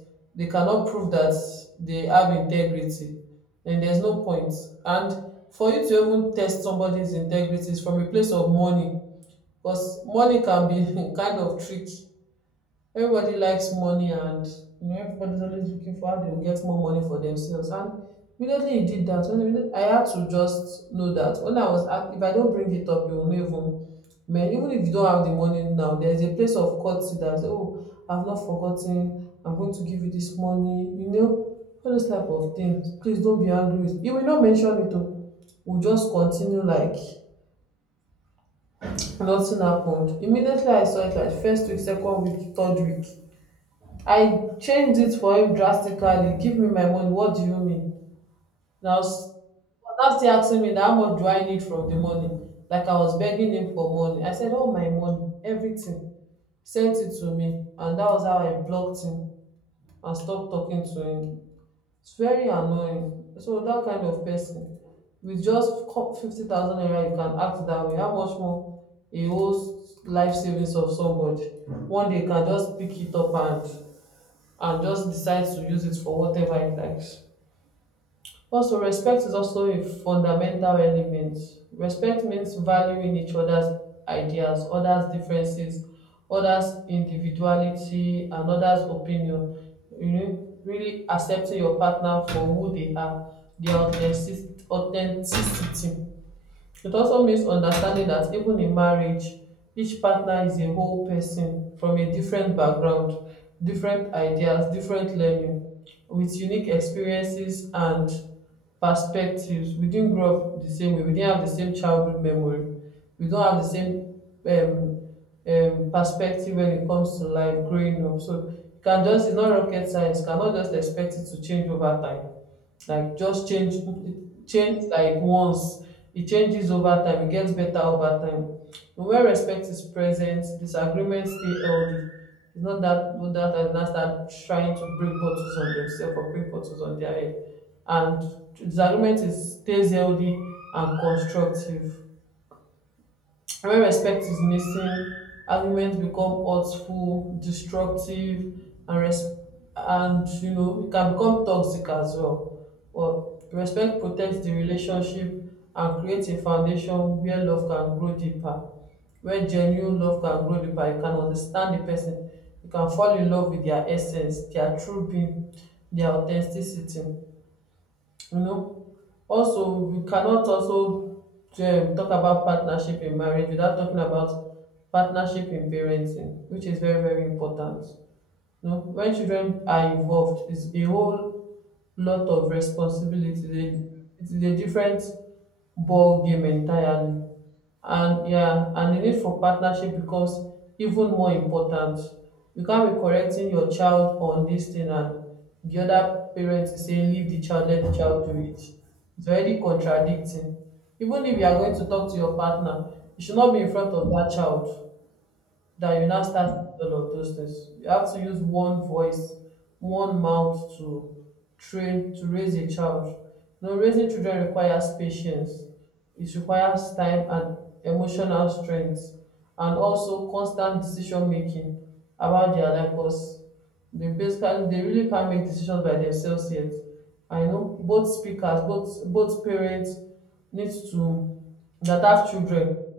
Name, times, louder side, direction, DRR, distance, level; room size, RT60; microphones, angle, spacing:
voice 1, 0.3-3.1 3.6-5.1 5.6-8.9 9.6-12.0 12.9-17.9 18.4-23.7 24.3-27.7 28.1-29.1 29.4-31.4 31.8-35.1 35.7-37.1 38.8-42.9 43.9-47.8 48.8-49.0 49.8-52.4 52.7-56.0 56.7-59.2 60.0-61.3 62.2-63.1 63.4-64.6 65.2-68.6 69.1-69.6 70.0-73.8 74.6-77.2 78.5-83.7 84.1-85.7 86.3-89.4 89.9-90.3 90.6-93.1 93.6-94.4 94.7-95.9 96.8-99.3 99.8-101.6 101.8-103.1 103.6-105.5 106.1-108.2 108.8-112.6 113.2-114.0 114.4-114.9 115.5-118.4 118.8-121.1 121.4-122.2 122.9-124.1 124.5-125.7 126.1-128.4 129.0-132.0 132.5-137.3 137.9-138.2 138.6-140.4 140.7-141.8 143.6-145.0 145.5-148.4 148.9-149.2 149.8-152.4 152.9-153.2 153.5-155.3 155.7-158.6 159.2-162.2 162.7-165.3 165.9-167.1 168.3-168.6 169.3-171.0 171.5-174.3 174.9-177.8 178.6-181.2 182.0-183.7 184.2-185.1 185.8-187.2 187.8-190.4 190.8-192.1 192.6-195.1 195.6-196.1 196.4-198.4 199.3-200.4 201.0-202.8 203.2-204.6 205.8-206.5 206.8-209.3 209.8-210.5 210.8-211.0 211.6-213.0 213.6-215.5 216.2-217.5 217.8-218.9 219.6-221.7 222.2-223.3 223.9-226.7 227.3-229.9 230.5-231.2 231.8-232.7, right 2 dB, 30° right, -1 dB, 0.5 m, -23 dB
sound 1, 92.3-92.7 93.7-94.4 95.3-96.5 97.7-98.2 98.5-98.7, right 3 dB, 80° right, 0.6 m, -31 dB
Bird, 131.3-132.4 134.5-136.6 140.0-141.9 143.8-145.8, right 2 dB, 10° right, 0.8 m, -40 dB
3.5 x 2.3 x 2.4 m, 0.73 s
cardioid pair, 145°, 0 cm